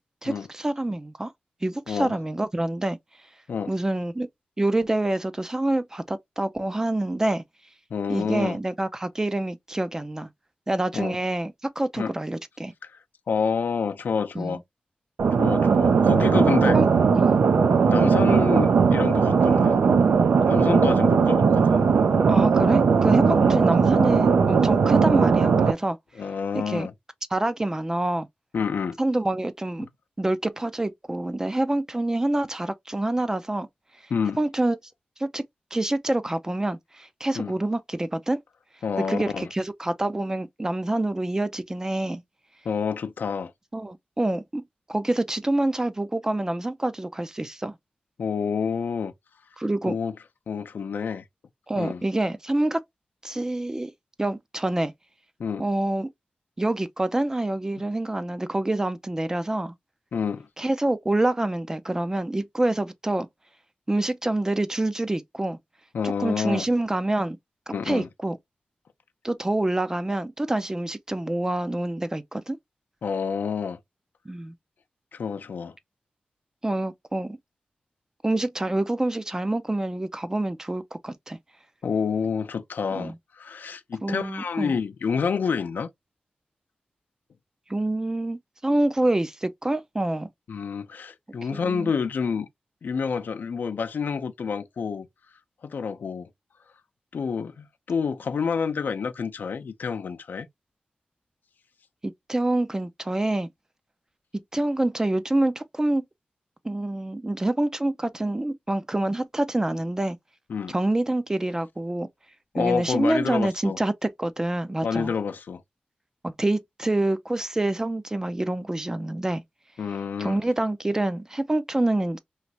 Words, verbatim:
음. 태국 사람인가 미국 어. 사람인가 그런데 어. 무슨 요리 대회에서도 상을 받았다고 하는데 이게 음. 내가 가게 이름이 기억이 안 나. 내가 어. 나중에 응. 카카오톡으로 알려줄게. 어 좋아, 좋아. 음. 좋아, 좋아. 거기가 근데 한 음. 남산이랑도 가깝네. 남산도 아직 못 가봤거든. 아 그래? 그 해봤지 남산이 엄청 크단 말이야. 그래서 이렇게 어. 자락이 많아. 음음. 산도 막 이렇게 좀 넓게 퍼져 있고 근데 해방촌이 하나 자락 중 하나라서 음. 해방촌 솔직히 실제로 가 보면 계속 음. 오르막길이거든. 근데 그게 이렇게 어. 계속 가다 보면 남산으로 이어지긴 해. 어 좋다. 어 어 거기서 지도만 잘 보고 가면 남산까지도 갈 수 있어. 오. 그리고 오 어 좋네. 어 음. 이게 삼각지역 전에 음. 어 역이 있거든. 아 역 이름 생각 안 나는데 거기에서 아무튼 내려서 음. 계속 올라가면 돼. 그러면 입구에서부터 음식점들이 줄줄이 있고 쪼끔 어. 중심 가면 카페 음음. 있고 또 더 올라가면 또다시 음식점 모아 놓은 데가 있거든. 어. 음. 좋아, 좋아. 어 그래갖고 음식 잘 외국 음식 잘 먹으면 여기 가 보면 좋을 것 같아. 오 좋다. 음. 그 어. 이태원이 용산구에 있나? 용산구에 있을걸? 어. 음. 용산도 거기 요즘 유명하잖아. 뭐 맛있는 곳도 많고 하더라고. 또 또 가 볼 만한 데가 있나 근처에? 이태원 근처에? 이태원 근처에 이태원 근처에 요즘은 쪼끔 음 인제 해방촌까진 만큼은 핫하진 않은데 음. 경리단길이라고 어 여기는 거기 십 많이 년 전에 들어봤어. 진짜 핫했거든. 많이 맞아. 들어봤어. 막 데이트 코스의 성지 막 이런 곳이었는데 음. 경리단길은 해방촌은 인제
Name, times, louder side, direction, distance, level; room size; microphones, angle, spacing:
voice 1, 0.2-1.3 1.6-3.0 3.7-4.3 4.6-7.4 8.1-10.3 10.7-12.7 14.4-14.6 16.7-16.9 17.1-17.4 22.3-26.0 26.5-26.9 27.3-28.3 29.0-29.9 30.2-33.7 34.4-34.8 35.2-35.4 35.7-38.4 39.0-42.2 43.7-44.6 44.9-47.8 49.6-50.0 51.7-52.8 53.2-53.9 54.2-54.9 55.6-56.1 56.6-59.7 60.6-63.3 63.9-65.6 66.0-67.4 67.8-68.4 69.2-72.6 74.3-74.5 76.6-77.4 78.2-81.4 83.0-83.2 84.0-84.8 87.7-90.3 91.5-91.9 102.0-103.5 104.5-106.0 106.6-110.2 110.7-112.1 112.6-115.1 116.2-119.4 120.2-122.2, right 1 dB, 20° right, 0.4 m, -26 dB
voice 2, 7.9-8.6 10.9-11.2 12.0-12.1 12.8-13.0 13.3-14.6 15.4-16.8 17.9-19.8 20.5-21.9 23.4-23.6 26.2-26.9 28.5-29.0 29.8-29.9 34.1-34.4 37.4-37.5 38.8-39.5 42.6-43.5 48.2-49.1 49.9-50.1 50.5-51.2 51.8-52.0 55.4-55.6 60.1-60.5 65.9-66.7 67.7-68.1 73.0-73.8 75.1-75.7 81.8-85.9 90.5-92.5 92.8-95.1 95.6-96.3 97.1-100.5 110.5-110.7 112.5-113.8 114.8-115.6 119.8-120.4, left 6 dB, 75° left, 0.5 m, -28 dB
sound 1, 15.2-25.7, right 5 dB, 80° right, 0.5 m, -19 dB
3.1 x 2.5 x 2.8 m
wide cardioid pair, 80°, 3 cm